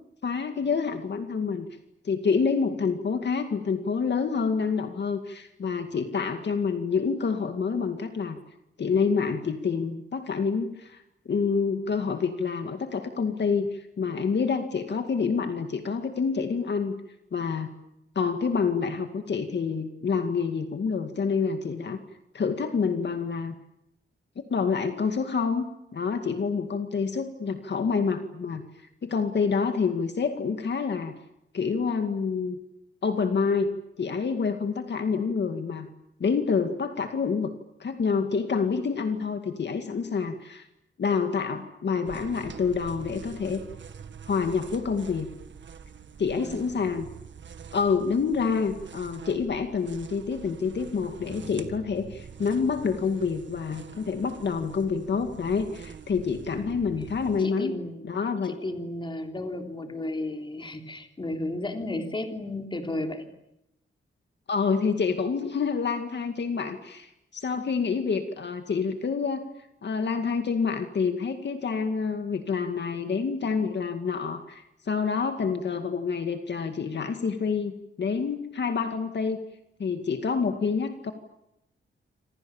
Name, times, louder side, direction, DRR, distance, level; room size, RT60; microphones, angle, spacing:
voice 1, 0.2-1.7 2.0-8.4 8.8-16.9 17.3-17.7 18.2-22.0 22.3-23.5 24.4-25.6 25.9-28.7 29.0-31.2 31.5-32.6 33.0-35.9 36.2-37.5 37.8-40.7 41.0-43.6 44.3-45.3 46.2-47.1 47.7-57.8 58.1-58.6 64.5-69.5 69.8-79.4 79.8-81.1, left 5 dB, 55° left, 6 dB, 2.2 m, -27 dB
sound 1, 42.0-57.4, right 7 dB, 60° right, 1.6 m, -45 dB
voice 2, 57.4-58.1 58.4-63.3, left 2 dB, 25° left, 4 dB, 3.4 m, -33 dB
27.5 x 26.5 x 7.2 m, 0.84 s
wide cardioid pair, 160°, 21 cm